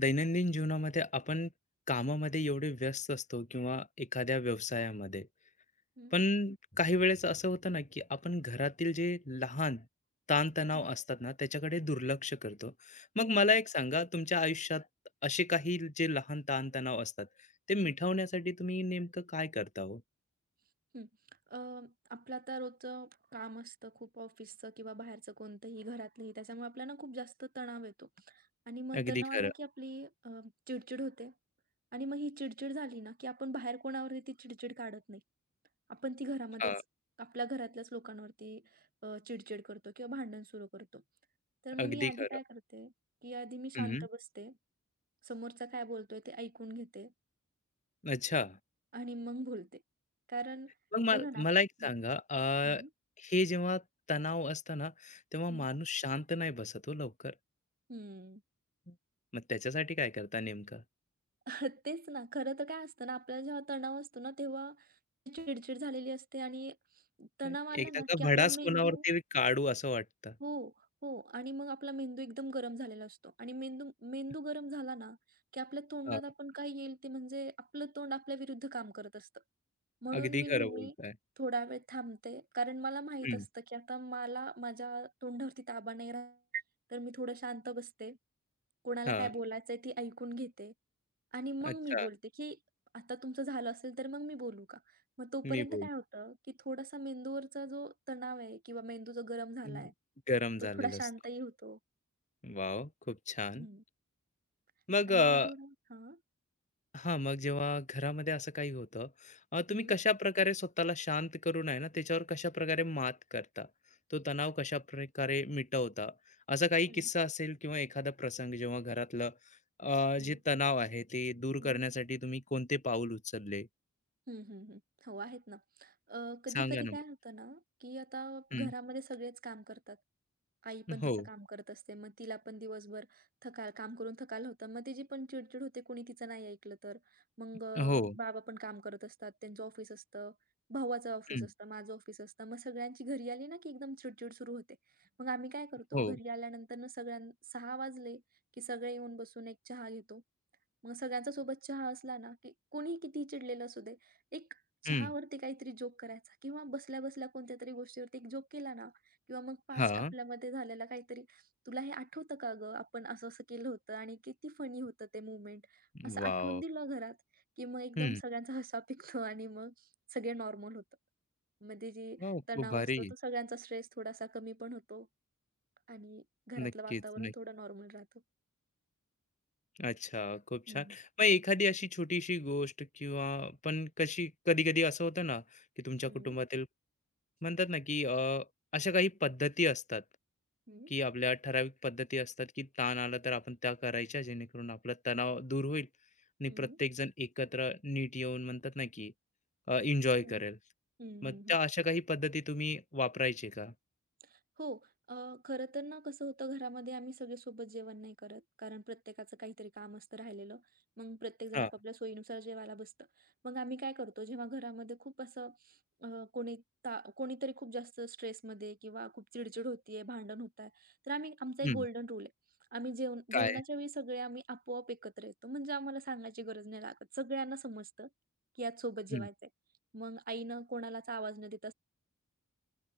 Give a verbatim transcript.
दैनंदिन जीवनामध्ये आपण कामामध्ये एवढे व्यस्त असतो किंवा एखाद्या व्यवसायामध्ये हं, पण काही वेळेस असं होतं ना की आपण घरातील जे लहान ताणतणाव हं, असतात ना त्याच्याकडे दुर्लक्ष करतो. मग हं. मला एक सांगा, तुमच्या आयुष्यात असे काही जे लहान ताणतणाव असतात ते मिटवण्यासाठी तुम्ही नेमकं काय करता हो? हं. अ, आपलं आता रोजचं काम असतं खूप ऑफिसचं किंवा बाहेरचं कोणतंही घरातलंही त्याच्यामुळे आपल्याला खूप जास्त तणाव येतो आणि मग अगदी तणाव आला खरं. की आपली अ, चिडचिड होते आणि मग ही चिडचिड झाली ना की आपण बाहेर कोणावरती ती चिडचिड काढत नाही. आपण ती हा. घरामध्येच आपल्या घरातल्याच लोकांवरती अ, चिडचिड करतो किंवा भांडण सुरू करतो. तर मग मी अगदी आधी खरं. काय करते, की आधी मी शांत हम्म. बसते. समोरचा काय बोलतोय ते ऐकून घेते अच्छा. आणि मग बोलते. कारण मग मला बघा ना मला एक हं, सांगा, अ, हं, हे जेव्हा तणाव असतं ना, तेव्हा हं, माणूस शांत नाही बसत हो लवकर. हं. मग त्याच्यासाठी काय करता नेमकं? तेच ना. खरं तर काय असतं ना, आपल्याला जेव्हा तणाव असतो ना, तेव्हा चिड-चिड झालेली असते आणि तणाव आला ना, एकदा की आपला भडास मेंदू कोणावरती काढू असं वाटतं. हो, हो. आणि मग आपला मेंदू एकदम गरम झालेला असतो आणि मेंदू मेंदू गरम झाला ना, की आपल्या हां, तोंडात आपण काय येईल ते म्हणजे आपलं तोंड आपल्या विरुद्ध काम करत असतं. म्हणून अगदी मी खरं नेहमी बोलताय. थोडा वेळ थांबते. कारण मला माहीत हं, असतं, की आता मला माझ्या तोंडावरती ताबा नाही राहत. तर मी थोडं शांत बसते. कोणाला काय हां, बोलायचंय ते ऐकून घेते आणि मग मी अच्छा. बोलते, की आता तुमचं झालं असेल तर मग मी बोलू का? मग मी तोपर्यंत बोल काय होतं, की थोडासा मेंदूवरचा जो तणाव आहे किंवा मेंदू जो गरम हं, झालाय, गरम तो थोडा झालेलं असतं. शांतही होतो. वॉव! खूप छान. हं. मग आणि मग अ, थोडं हां. हां, मग जेव्हा घरामध्ये असं काही होतं, अ, तुम्ही हं. कशाप्रकारे स्वतःला शांत करून आहे ना, त्याच्यावर कशाप्रकारे मात करता? तो तणाव कशाप्रकारे मिटवता? असा काही हं, किस्सा असेल किंवा एखादा प्रसंग जेव्हा घरातलं अ, जे हं, तणाव आहे ते दूर हं. करण्यासाठी तुम्ही कोणते पाऊल उचलले? हं, हं, हं. हो, आहेत ना. अ, सांगा कधी-कधी ना काय मग? होतं ना, की आता हं, घरामध्ये सगळेच काम करतात. आई पण हो. तिचं काम करत असते. मग तिला पण दिवसभर थका काम करून थकायला होतं. मग तिची पण चिड होते कोणी तिचं नाही ऐकलं तर. मग अ, हो. बाबा पण काम करत असतात. त्यांचं ऑफिस असतं. भावाचं ऑफिस हं, असतं. माझं ऑफिस असतं. मग सगळ्यांची घरी आली ना, की एकदम चिड सुरू होते. मग आम्ही काय करतो, हो. घरी आल्यानंतर ना सगळ्यां सहा वाजले, की सगळे येऊन बसून एक चहा घेतो. मग सगळ्यांचा सोबत चहा असला ना, की कोणीही कितीही चिडलेलं असू दे, एक हं, चहावरती काहीतरी जोक करायचा किंवा बसल्या-बसल्या कोणत्यातरी गोष्टीवरती एक जोक केला ना किंवा मग पास्ट हां. आपल्यामध्ये झालेला काहीतरी, "तुला हे आठवतं का गं? आपण असं-असं केलं होतं आणि किती फनी होतं ते मोमेंट." असं आठवून वॉव! दिलं घरात, की मग एकदम हं. सगळ्यांचा हसा पिकतो आणि मग सगळे नॉर्मल होतं. मध्ये जे वॉव! खूप तणाव भारी. असतो, तो सगळ्यांचा स्ट्रेस थोडासा कमी पण होतो आणि घरातलं नक्कीच, वातावरण थोडं नॉर्मल राहतं. अच्छा, खूप छान. हं, मग एखादी अशी छोटीशी गोष्ट किंवा पण कशी कधी-कधी असं होतं ना, की तुमच्या हं, कुटुंबातील म्हणतात ना, की अ, अशा काही पद्धती असतात, हं, की आपल्या ठराविक पद्धती असतात, की ताण आला तर आपण त्या करायच्या जेणेकरून आपला तणाव दूर होईल आणि हं, प्रत्येकजण एकत्र नीट येऊन म्हणतात ना, की एन्जॉय हं, करेल. हं, मग हं, हं. त्या अशा काही पद्धती तुम्ही वापरायचे का? हो. अ, खरं तर ना कसं होतं घरामध्ये आम्ही सगळे सोबत जेवण नाही करत. कारण प्रत्येकाचं काहीतरी काम असतं राहिलेलं. मग प्रत्येकजण हां, आपापल्या सोयीनुसार जेवायला बसतं. मग आम्ही काय करतो जेव्हा घरामध्ये खूप असं अ, कोणी ता कोणीतरी खूप जास्त स्ट्रेसमध्ये किंवा खूप चिडचिड होतीये, भांडण होत आहे, तर आम्ही आमचा एक हं. गोल्डन रूल आहे. आम्ही जेवण काय? जेवणाच्या वेळी सगळे आम्ही आपोआप एकत्र येतो. म्हणजे आम्हाला सांगायची गरज नाही लागत. सगळ्यांना समजतं, की आज सोबत हं. जेवायचंय. मग आईनं कोणालाच आवाज न देता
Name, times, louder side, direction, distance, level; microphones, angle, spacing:
voice 1, 0.0-1.5 1.9-5.3 6.1-9.8 10.3-14.8 15.2-17.3 17.7-20.0 28.9-29.5 36.6-36.8 41.8-42.4 43.7-44.1 48.0-48.6 50.9-52.8 53.2-53.8 54.1-57.3 58.9-59.0 59.3-60.8 67.4-70.3 76.1-76.2 80.1-81.1 83.2-83.4 89.1-89.3 91.6-92.1 95.4-95.9 99.6-99.8 100.3-100.9 102.4-103.7 104.9-105.5 106.9-113.7 114.1-116.1 116.5-119.3 119.8-123.7 126.5-127.0 128.5-128.7 130.9-131.3 137.7-138.2 141.3-141.5 145.9-146.2 154.8-155.1 159.7-160.1 166.0-166.6 168.0-168.2 172.2-173.1 176.6-177.3 179.8-185.4 185.8-186.7 187.4-188.4 188.7-190.0 190.9-195.9 196.4-199.1 199.7-200.6 201.2-203.7 211.5-211.7 221.6-221.8 223.3-223.6 229.1-229.3, left 3 dB, 35° left, 4.8 m, -33 dB
voice 2, 21.5-28.1 28.7-31.3 31.9-35.2 35.9-36.7 37.2-38.6 39.0-41.0 41.6-42.9 43.2-44.5 45.3-47.1 48.9-49.8 50.3-50.7 51.1-51.4 52.6-52.9 55.5-55.7 57.9-58.4 61.5-64.8 65.3-66.8 67.2-69.0 70.4-70.7 71.0-75.2 75.5-79.3 80.0-80.9 81.4-86.6 86.9-88.2 88.8-90.7 91.3-92.6 92.9-94.8 95.2-96.4 96.7-99.9 100.8-101.8 103.6-103.8 105.1-106.2 109.7-109.9 120.2-120.3 121.6-121.8 124.3-130.0 130.6-137.0 137.4-140.3 140.7-144.6 145.2-148.2 148.6-150.2 150.8-154.0 154.3-154.5 154.8-158.9 159.3-165.6 166.0-167.2 167.6-169.7 170.1-170.8 171.6-175.1 175.9-178.1 180.7-181.0 186.1-186.4 190.7-190.9 196.5-196.8 200.2-200.4 201.0-201.6 204.6-204.8 205.1-210.6 211.0-212.9 213.4-215.6 216.0-222.3 222.7-228.1 228.6-229.3 229.9-231.7, right 2 dB, 40° right, 5.2 m, -41 dB
head